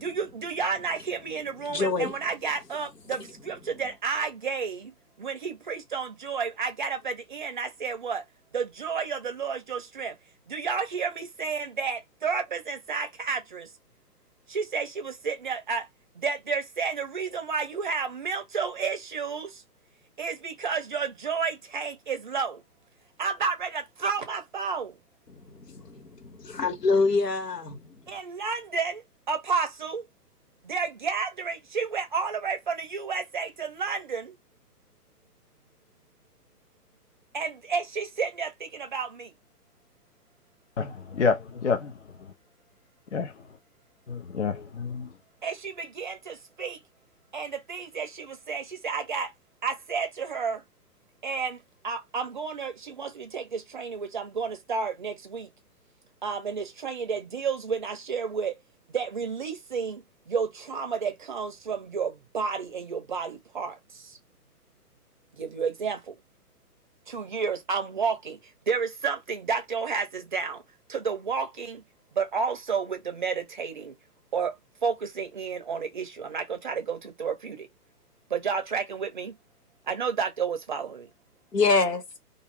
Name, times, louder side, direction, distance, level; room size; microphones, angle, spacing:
voice 1, 0.0-8.2 8.5-10.2 10.5-13.7 14.5-15.9 16.2-19.6 20.2-22.6 23.2-24.9 28.1-30.1 30.6-34.4 37.3-39.3 45.4-46.8 47.3-49.3 49.6-50.6 51.2-51.6 51.8-55.5 56.2-58.6 58.9-64.2 65.3-66.2 67.1-68.4 68.7-70.6 70.9-71.8 72.1-74.0 74.3-74.5 74.8-77.7 78.3-79.4 79.9-81.1, right 5 dB, 30° right, 0.5 m, -31 dB
voice 2, 1.7-2.1 25.9-27.8 81.5-82.0, left 4 dB, 80° left, 1.1 m, -24 dB
voice 3, 40.8-41.9 43.1-43.3 44.1-45.1, left 5 dB, 50° left, 0.5 m, -28 dB
2.4 x 2.2 x 3.2 m
figure-of-eight pair, 130°, 48 cm